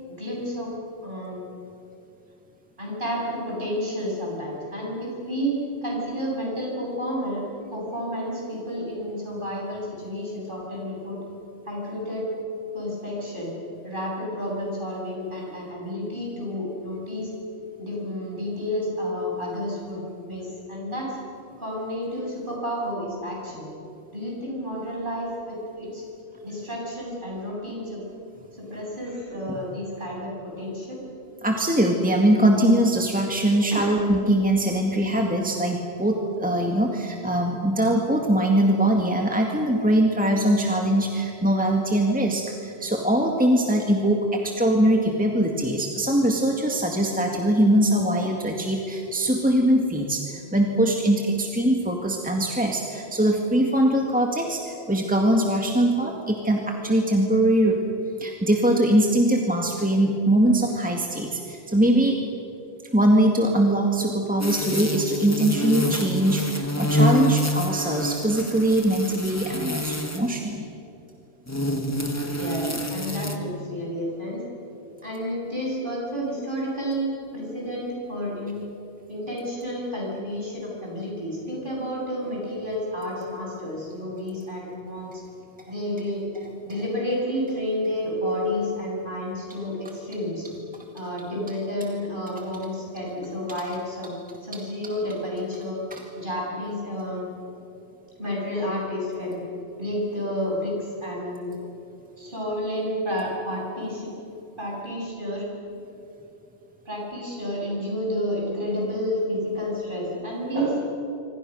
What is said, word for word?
glimpse of um, untapped potential sometimes. And if we consider mental performer, performance, people in survival situations often report heightened perception, rapid problem solving, and an ability to notice de- mm, details uh, others would miss. And that's cognitive superpower is actually. Do you think modern life, with its distractions and routines, sup- suppresses uh, this kind of potential? Absolutely. I mean, continuous distraction, shallow thinking, and sedentary habits like both, uh, you know, um, dull both mind and the body. And I think the brain thrives on challenge, novelty, and risk. So all things that evoke extraordinary capabilities. Some researchers suggest that you know humans are wired to achieve superhuman feats when pushed into extreme focus and stress. So the prefrontal cortex, which governs rational thought, it can actually temporarily defer to instinctive mastery in moments of high stakes. So maybe one way to unlock superpowers today is to intentionally change or challenge ourselves physically, mentally, and also emotionally. Yes, and that makes really a sense. And there's also historical precedent for in, intentional cultivation of abilities. Think about uh, materials arts masters, yogis, and monks. They will deliberately train their bodies and minds to extremes. Uh, Tibetan uh, monks can survive sub sub zero temperature. Japanese um, martial artists can lift the bricks, and Shaolin pra- partic- practitioner practitioner endure the incredible physical stress. And these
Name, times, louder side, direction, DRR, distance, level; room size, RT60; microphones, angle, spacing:
voice 1, 0.2-0.7 1.0-1.4 2.8-5.5 5.8-7.4 7.7-11.2 11.7-12.3 12.7-13.5 13.8-17.3 17.8-20.0 20.3-21.1 21.6-23.7 24.1-26.0 26.4-28.0 28.6-31.0 33.7-34.0 72.3-74.4 75.0-78.7 79.1-85.2 85.7-86.2 86.7-90.5 90.9-94.1 94.4-95.8 96.2-97.3 98.2-99.4 99.8-101.5 102.2-104.1 104.6-105.5 106.8-110.8, equal, 45° right, -3 dB, 8.1 m, -30 dB
voice 2, 31.4-57.8 58.2-62.2 62.9-70.7 94.5-94.6 95.9-96.0, right 1 dB, 5° right, 1 dB, 2.0 m, -22 dB
sound 1, 64.4-70.4 71.5-73.4, equal, 15° left, 1.7 m, -27 dB
26.0 x 25.5 x 6.4 m, 2.8 s
omnidirectional pair, 1.2 m